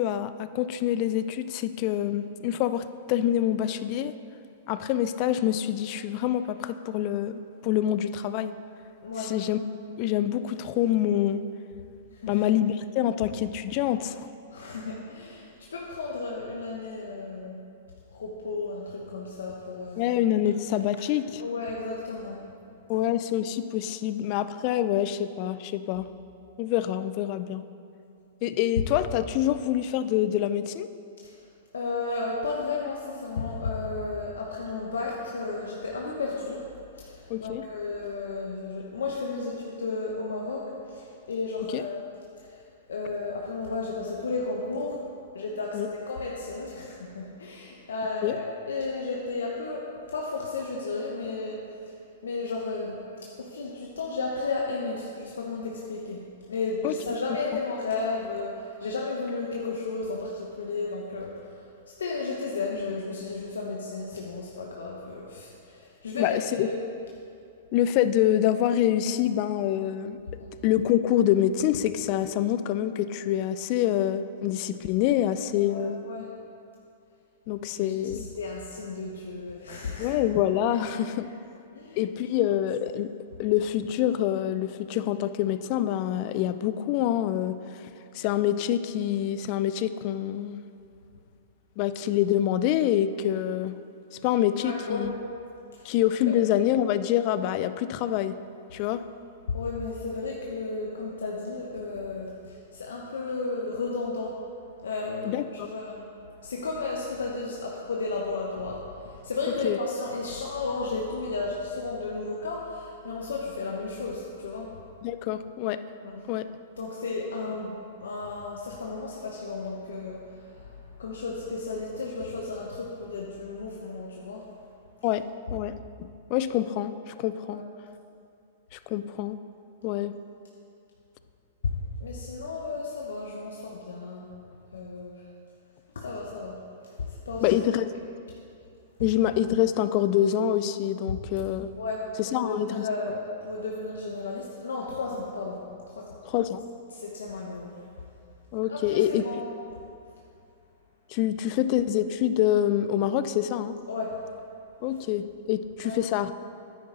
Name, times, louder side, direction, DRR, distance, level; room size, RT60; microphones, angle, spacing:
voice 1, 0.0-4.1 4.7-8.5 9.2-9.6 10.0-11.4 12.3-14.3 20.0-21.4 22.9-26.1 26.6-27.6 28.4-30.9 37.3-37.6 41.6-41.8 45.7-45.9 48.2-48.4 56.8-56.9 66.1-66.7 67.7-70.2 70.6-76.0 77.5-78.3 80.0-81.3 82.0-83.1 83.4-87.6 88.1-90.6 91.8-93.7 94.1-95.1 95.8-98.4 98.7-99.0 105.2-105.7 109.6-109.8 115.0-115.8 116.3-116.5 125.0-125.2 125.5-125.7 126.3-127.6 128.7-129.4 129.8-130.1 137.4-137.8 139.0-141.7 142.2-142.9 146.2-146.6 148.5-149.2 151.1-153.7 154.8-156.3, left 11 dB, 45° left, 12 dB, 0.4 m, -26 dB
voice 2, 9.0-9.3 12.1-12.5 14.5-17.6 18.1-20.1 21.4-22.4 31.2-31.3 31.7-36.6 36.9-42.0 42.4-42.6 42.9-45.0 45.3-49.9 50.1-52.0 52.2-61.5 62.0-66.8 70.4-70.5 75.5-76.3 77.8-80.1 80.7-80.8 81.4-81.5 81.7-82.1 82.4-82.5 94.6-95.1 95.7-95.9 96.3-96.4 99.5-104.4 104.8-106.1 106.4-114.8 116.0-116.2 116.8-124.5 127.5-127.6 131.6-134.4 134.7-135.2 135.9-136.6 137.0-137.4 141.1-141.2 141.8-146.2 146.9-147.7 148.7-149.5 153.9-154.2 155.8-156.0, left 3 dB, 85° left, -2 dB, 1.0 m, -33 dB
9.9 x 9.5 x 3.9 m, 2.5 s
hypercardioid pair, 130°, 0 cm